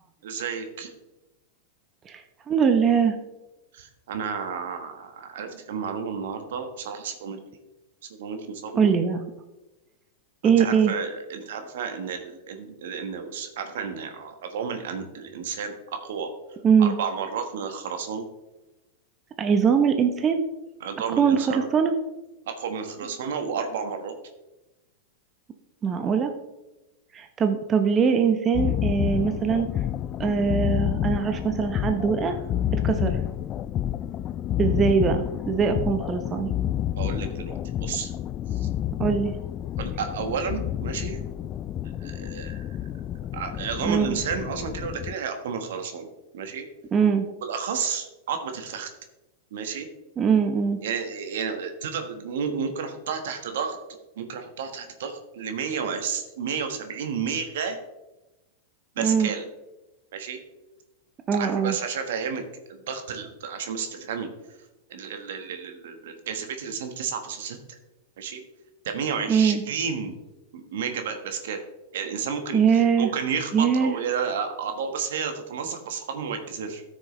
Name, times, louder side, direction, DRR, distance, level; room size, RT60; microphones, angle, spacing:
voice 1, 0.2-0.9 3.7-7.4 8.2-8.9 10.4-16.3 16.8-18.2 20.8-21.7 22.5-24.1 36.9-38.1 38.5-38.7 39.8-41.2 42.0-43.1 43.3-46.1 46.3-46.6 47.4-48.9 49.5-49.9 50.8-53.8 54.2-57.8 58.9-59.5 60.1-60.4 61.3-62.4 62.7-64.3 64.9-67.8 68.2-68.4 68.8-70.2 70.5-71.6 71.9-76.8, right 6 dB, 70° right, 6 dB, 1.4 m, -31 dB
voice 2, 2.0-3.2 8.8-9.2 10.4-10.9 16.6-16.9 19.4-20.4 21.2-21.9 25.8-26.3 27.1-29.7 30.2-32.4 32.7-33.2 34.6-36.5 39.0-39.3 43.8-44.1 46.9-47.3 50.2-50.8 59.0-59.3 61.3-61.7 69.3-69.6 72.5-73.1 73.5-73.9, right 6 dB, 30° right, 6 dB, 0.9 m, -22 dB
Outside an urban rave, 28.5-45.1, left 11 dB, 35° left, 0.3 m, -29 dB
13.5 x 6.4 x 3.2 m, 1.0 s
hypercardioid pair, 100°, 0 cm